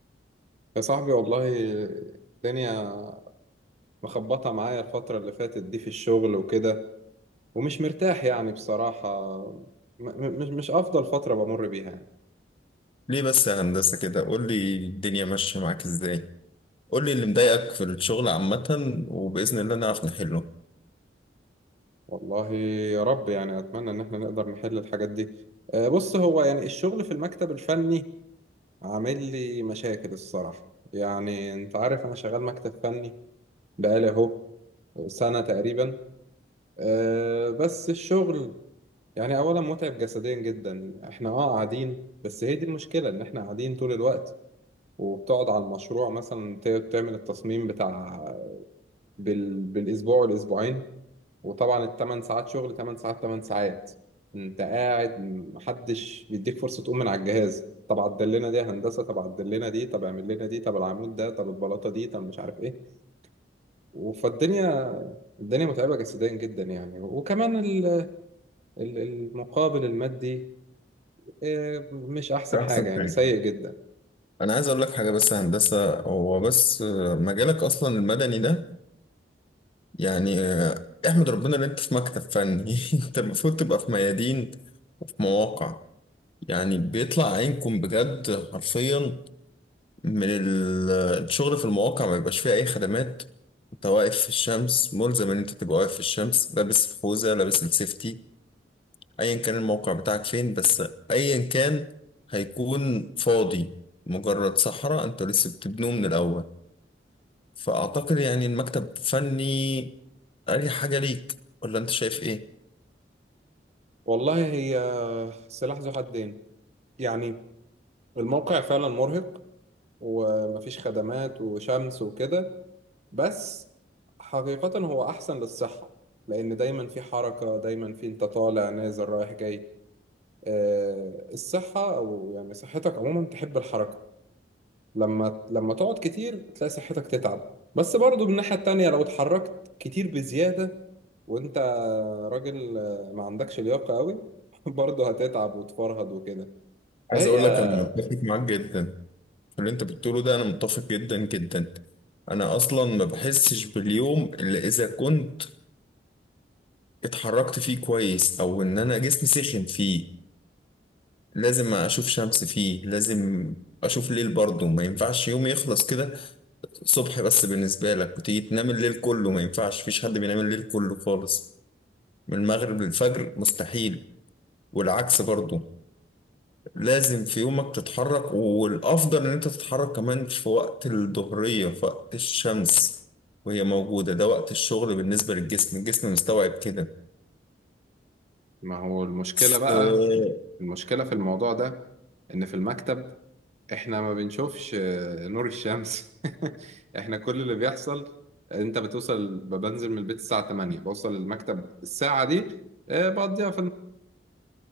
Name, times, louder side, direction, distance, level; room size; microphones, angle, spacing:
voice 1, 0.7-2.1 2.4-3.2 4.0-6.8 7.5-9.6 10.0-12.0 22.1-25.3 25.7-28.0 28.8-30.6 30.9-33.1 33.8-34.3 35.0-36.0 36.8-38.5 39.2-42.0 42.2-44.2 45.0-48.6 49.2-50.9 51.4-53.8 54.3-57.6 57.9-62.8 63.9-68.1 68.8-70.4 71.4-73.8 114.1-116.4 117.0-117.3 118.2-119.3 120.0-122.5 123.1-123.6 124.2-125.8 126.3-129.6 130.4-133.9 134.9-137.4 137.7-139.5 139.8-140.7 141.3-144.2 144.7-146.5 147.1-147.9 188.6-190.0 190.6-191.8 192.3-193.1 193.7-198.1 198.5-202.5 202.9-203.7, right 1 dB, 40° right, 1.3 m, -27 dB
voice 2, 13.1-16.3 16.9-20.5 72.5-73.1 74.4-78.6 80.0-84.5 85.2-85.8 86.5-89.2 90.0-93.2 93.8-98.2 99.2-101.9 102.3-103.7 104.1-106.4 107.6-109.9 110.5-111.3 111.6-112.4 147.1-148.9 149.6-151.7 152.3-155.5 157.0-160.0 161.3-163.6 163.8-166.3 166.8-171.4 172.3-174.0 174.7-175.6 176.7-183.0 183.4-186.9 189.4-190.4, left 3 dB, 30° left, 1.0 m, -25 dB
28.0 x 20.0 x 5.1 m
head